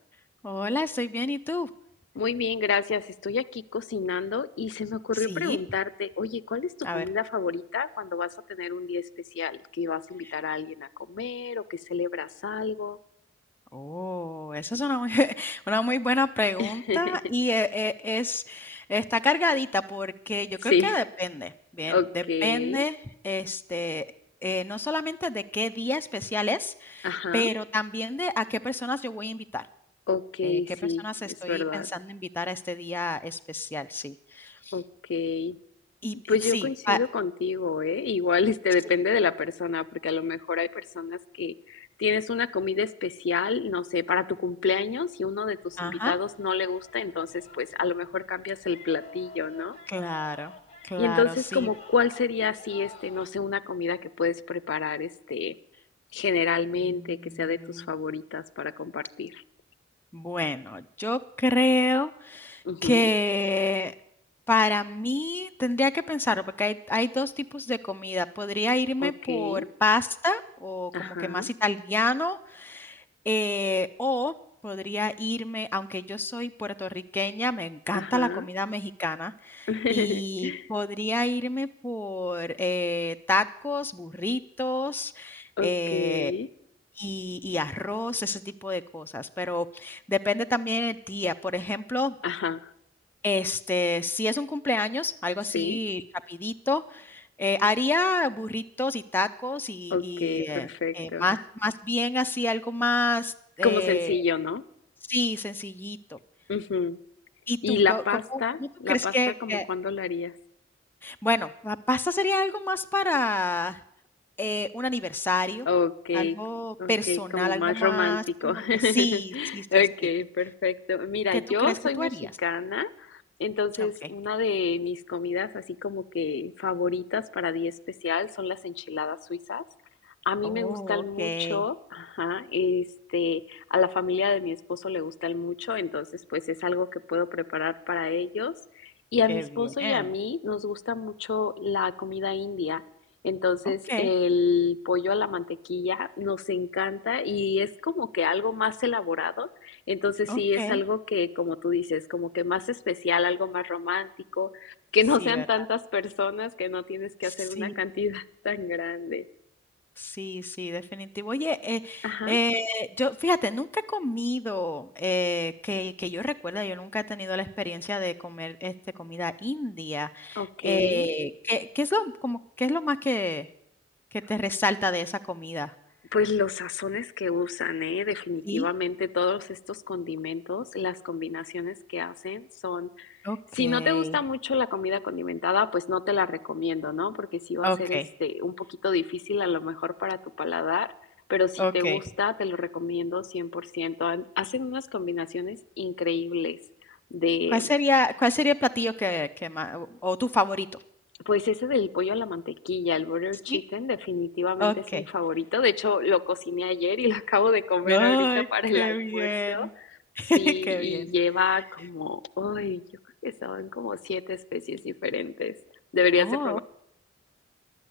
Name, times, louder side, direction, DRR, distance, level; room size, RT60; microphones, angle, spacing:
voice 1, 0.4-1.7 5.1-5.6 6.8-7.1 10.2-10.3 13.7-23.0 23.2-24.1 24.4-29.6 30.4-34.8 36.0-36.2 36.4-37.0 45.8-46.2 49.9-50.5 50.8-51.7 56.8-57.9 60.1-63.9 64.5-74.4 74.6-86.3 87.0-92.2 93.2-100.7 100.9-104.2 105.1-106.2 107.5-108.0 108.3-109.7 111.0-113.8 114.4-115.7 116.1-119.7 121.3-122.3 123.8-124.1 130.4-131.6 139.3-140.1 143.9-144.1 150.3-150.8 155.2-155.5 157.2-157.7 160.0-168.7 169.0-173.5 174.1-175.7 178.5-178.7 183.2-184.2 187.6-188.1 191.6-192.0 197.5-200.7 203.5-203.6 204.6-205.1 207.8-208.5 208.7-209.7 210.2-211.1 216.2-216.6, left 2 dB, 10° left, 7 dB, 0.4 m, -28 dB
voice 2, 2.2-9.0 9.4-13.0 16.6-17.2 20.7-21.0 21.9-22.8 27.0-27.5 30.1-31.9 34.7-34.8 35.1-35.6 36.3-49.8 51.0-55.5 56.1-59.4 62.6-63.1 69.0-69.7 70.9-71.5 77.9-78.5 79.7-80.7 85.6-86.5 92.2-92.7 95.5-95.8 99.9-101.2 103.6-104.6 106.5-107.0 107.6-110.3 115.7-116.4 116.8-122.1 122.4-127.7 128.0-129.6 130.3-138.5 138.8-142.8 143.2-154.1 154.4-159.3 162.0-162.4 170.4-171.1 176.1-183.1 183.6-190.9 191.3-196.6 197.1-197.7 201.3-209.7 210.4-212.8 213.2-215.5 215.9-216.6, left 6 dB, 90° left, 16 dB, 0.4 m, -28 dB
sound 1, 45.6-53.3, left 3 dB, 35° left, 1.2 m, -48 dB
11.5 x 8.0 x 9.4 m, 0.77 s
head